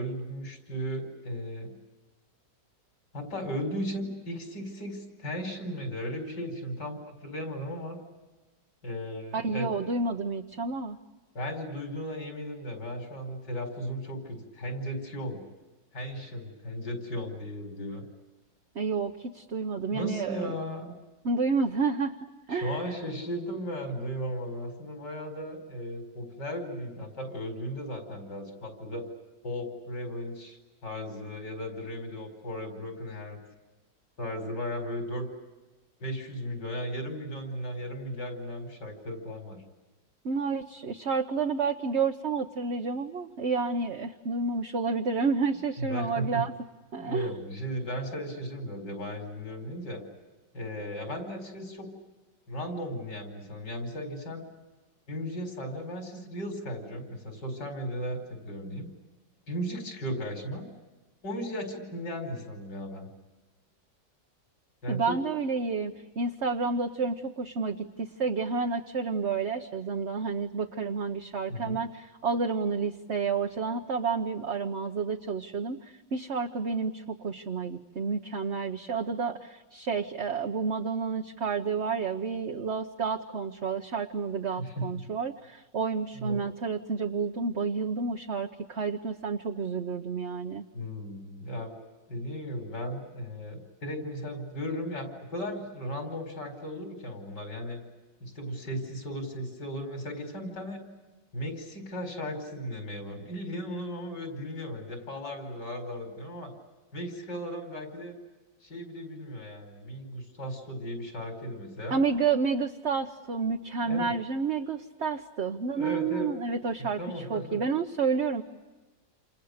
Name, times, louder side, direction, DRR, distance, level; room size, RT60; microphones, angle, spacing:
voice 1, 0.0-1.7 3.1-8.0 8.8-9.7 11.4-15.4 15.9-18.0 19.9-20.9 22.5-29.1 29.4-33.4 34.2-35.3 36.0-39.6 45.8-46.4 47.0-50.0 50.5-51.9 52.5-54.4 55.1-58.9 59.5-60.7 61.2-63.1 64.8-65.2 71.5-71.8 84.6-84.8 86.1-86.4 90.7-91.7 92.1-97.8 98.2-100.9 101.3-106.5 106.9-108.2 108.6-112.0 113.8-114.1 115.8-116.3 117.0-117.6, equal, 65° left, 5 dB, 5.6 m, -36 dB
voice 2, 9.3-11.0 18.7-20.6 21.2-22.8 40.2-46.5 46.9-47.3 64.9-90.6 111.9-118.4, right 4 dB, 45° right, 3 dB, 1.2 m, -30 dB
29.0 x 28.5 x 6.6 m, 1.2 s
omnidirectional pair, 1.9 m